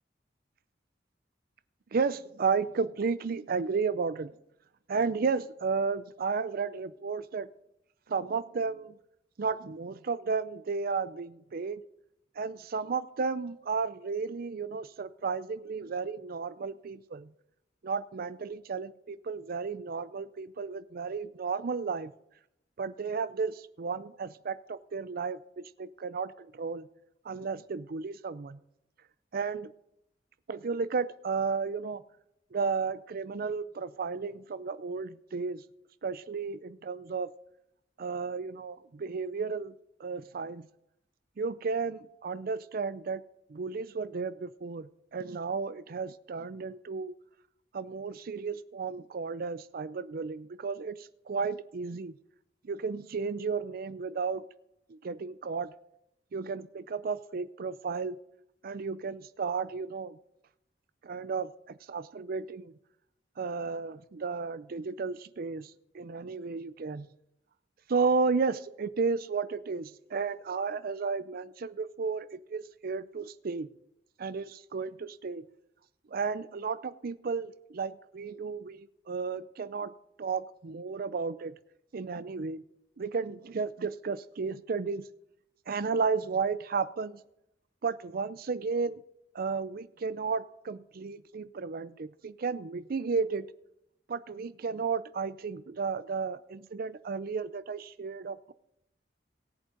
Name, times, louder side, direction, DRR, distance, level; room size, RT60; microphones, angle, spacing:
voice 1, 1.9-4.3 4.9-7.5 8.1-9.0 9.4-11.8 12.4-17.3 17.8-22.1 22.8-26.9 27.2-28.6 29.3-29.7 30.5-32.0 32.5-35.6 36.0-37.3 38.0-39.7 40.0-40.7 41.4-43.2 43.5-47.1 47.7-52.1 52.6-54.4 54.9-55.7 56.3-58.2 58.6-60.2 61.0-62.7 63.4-67.1 67.9-73.7 74.2-75.4 76.1-79.9 80.2-81.5 81.9-82.6 83.0-85.0 85.7-87.2 87.8-89.0 89.3-93.5 94.1-98.5, right 5 dB, 55° right, 14 dB, 0.5 m, -33 dB
18.0 x 7.8 x 3.8 m, 0.81 s
head